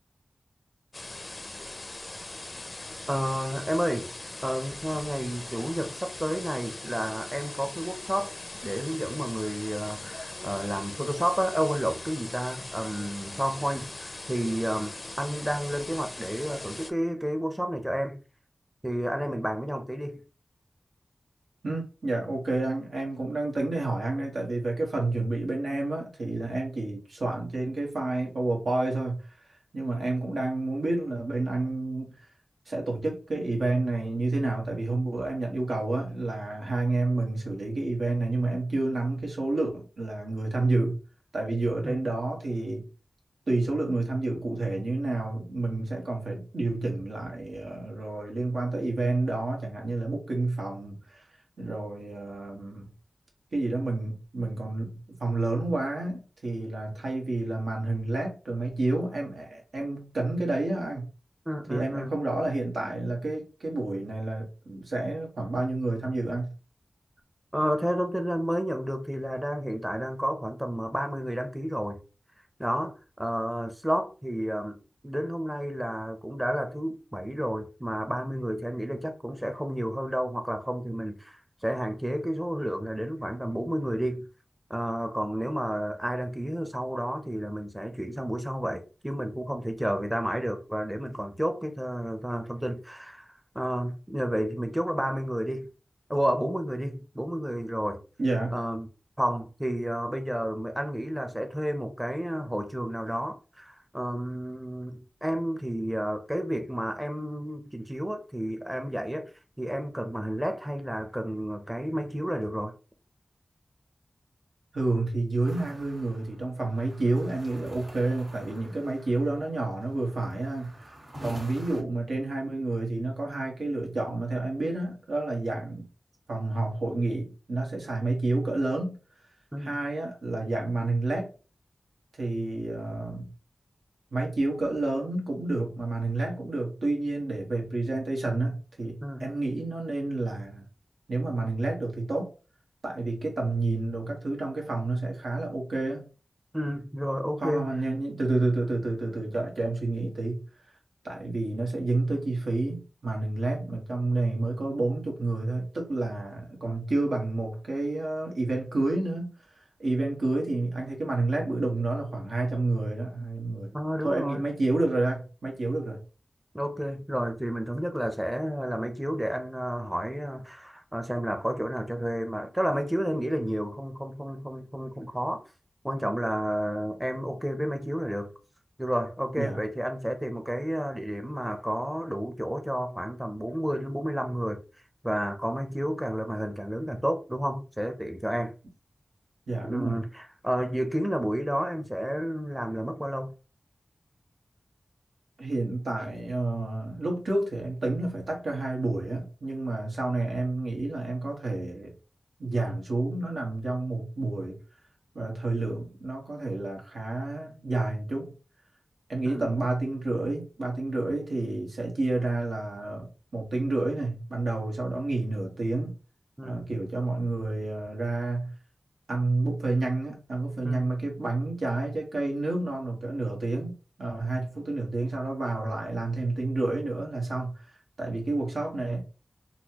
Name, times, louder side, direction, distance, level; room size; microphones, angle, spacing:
sound 1, 0.9-16.9, left 2 dB, 40° left, 0.4 m, -41 dB
voice 1, 3.1-4.1 4.4-8.3 8.6-18.2 18.8-20.2 41.8-42.1 61.5-62.1 67.5-72.0 72.6-74.8 75.0-84.3 84.7-93.3 93.5-95.7 96.1-98.0 98.5-98.9 99.2-112.7 121.2-121.4 129.5-129.8 139.0-139.3 146.5-147.6 163.7-164.4 166.5-175.4 175.8-178.3 178.8-184.6 185.0-188.5 189.6-193.3 209.2-209.5 216.4-216.6 220.6-220.9, equal, 10° right, 0.6 m, -31 dB
voice 2, 21.6-32.3 32.7-41.0 41.3-42.9 43.5-51.2 51.6-52.9 53.5-61.1 61.7-66.5 98.2-98.5 114.7-120.9 121.2-125.9 126.3-129.0 129.6-131.3 132.2-133.3 134.1-140.6 141.1-142.3 142.8-146.0 147.4-150.4 151.0-163.7 164.0-166.0 179.4-179.6 189.5-190.0 195.4-201.9 202.4-204.6 205.1-208.3 209.1-215.9 216.4-218.5 219.1-227.7 228.0-229.0, right 2 dB, 90° right, 1.1 m, -29 dB
Skateboard Roll Stereo, 115.4-121.8, right 1 dB, 70° right, 1.8 m, -48 dB
4.1 x 2.2 x 2.9 m
wide cardioid pair, 65°, 0 cm